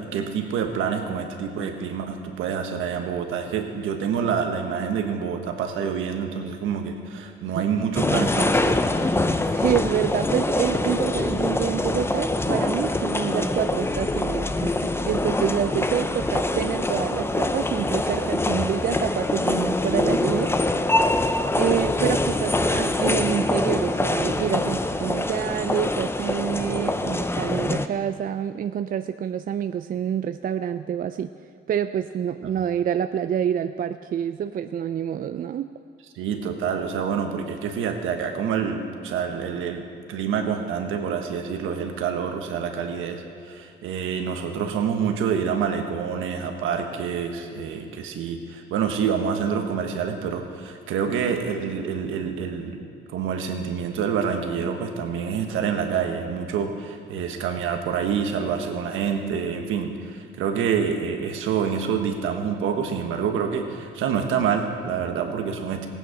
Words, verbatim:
qué tipo de planes con este tipo de clima tú puedes hacer allá en Bogotá. Es que yo tengo la, la imagen de que en Bogotá pasa lloviendo, entonces como que no hay mucho plan. Sí, es verdad, pues es importante para mí las cuatro estaciones. Entonces las de todo tocar tener todas las cosas, incluso calzoncillas, zapatos por la lluvia. Eh, pero pues en el interior, ir a centros comerciales, a casa, encontrarse con los amigos en un restaurante o así. Pero pues no, no de ir a la playa, de ir al parque, eso pues no, ni modo, ¿no? Sí, total, o sea, bueno, porque es que fíjate, acá como el, o sea, el, el- el clima constante, por así decirlo, es el calor, o sea, la calidez. Eh, nosotros somos mucho de ir a malecones, a parques, eh, que sí, bueno, sí, vamos a centros comerciales, pero creo que el, el- el- el- como el sentimiento del barranquillero, pues también es estar en la calle, mucho es caminar por ahí, salvarse con la gente, en fin. Creo que eh, eso, en eso distamos un poco, sin embargo, creo que, o sea, no está mal, la verdad, porque son estilos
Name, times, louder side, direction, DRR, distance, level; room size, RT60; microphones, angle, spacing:
voice 1, 0.0-8.8 26.7-27.2 36.1-52.8 53.1-65.9, right 7 dB, 90° right, 4 dB, 1.3 m, -27 dB
sound 1, 7.9-27.9, left 2 dB, 10° left, 0.6 m, -24 dB
voice 2, 9.5-14.8 15.1-20.5 21.6-31.3 31.7-35.7, right 9 dB, 45° right, 9 dB, 0.4 m, -27 dB
16.5 x 9.0 x 5.9 m, 2.2 s
cardioid pair, 90°, 20 cm